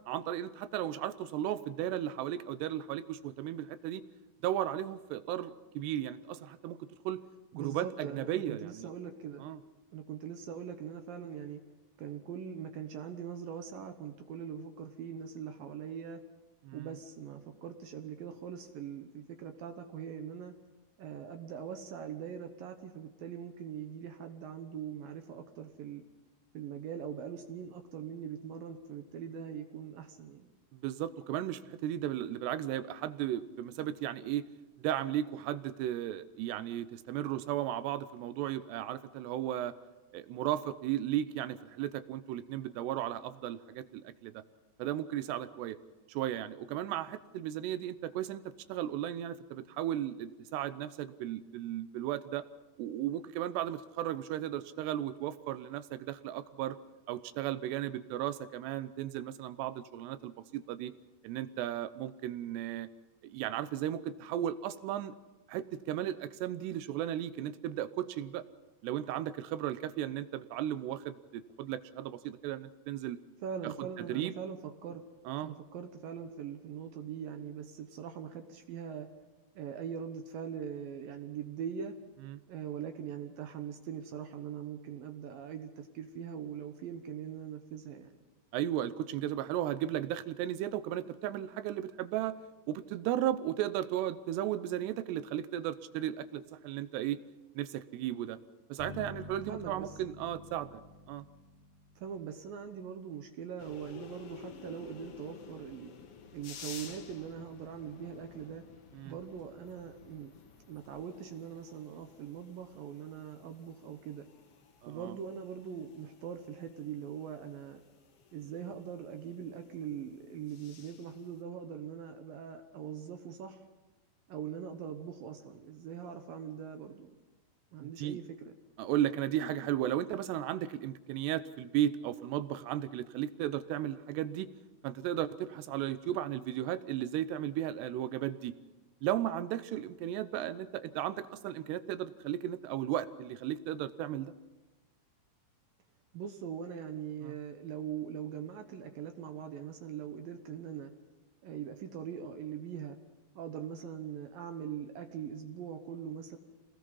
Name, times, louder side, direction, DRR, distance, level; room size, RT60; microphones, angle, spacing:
voice 1, 0.1-4.0 4.4-7.2 7.5-8.9 9.4-9.6 16.6-16.9 30.7-34.4 34.8-39.7 40.1-44.4 44.8-45.8 46.1-52.5 52.8-56.8 57.1-60.9 61.2-62.9 63.2-65.1 65.5-68.4 68.8-73.2 73.6-74.3 75.3-75.5 82.2-82.4 88.5-92.4 92.7-97.2 97.6-98.4 98.7-100.8 101.1-101.3 108.9-109.2 114.8-115.2 127.8-128.2 128.8-134.5 134.8-138.5 139.0-144.3 147.2-147.3, right 12 dB, 85° right, 13 dB, 3.0 m, -35 dB
voice 2, 7.5-9.5 9.9-11.6 12.0-16.2 16.7-20.5 21.0-26.0 26.5-30.5 73.4-75.0 75.4-79.1 79.6-81.9 82.5-88.1 99.5-99.9 102.0-105.9 106.3-108.6 109.1-110.4 110.7-114.3 114.9-117.8 118.3-123.6 124.3-127.2 127.7-128.5 146.1-150.9 151.4-153.0 153.4-156.4, right 8 dB, 70° right, 6 dB, 2.5 m, -42 dB
sound 1, 98.8-102.5, left 2 dB, 85° left, 4.3 m, -49 dB
sound 2, 103.6-121.4, left 6 dB, 65° left, 1.5 m, -53 dB
26.5 x 19.5 x 5.5 m, 1.1 s
omnidirectional pair, 4.7 m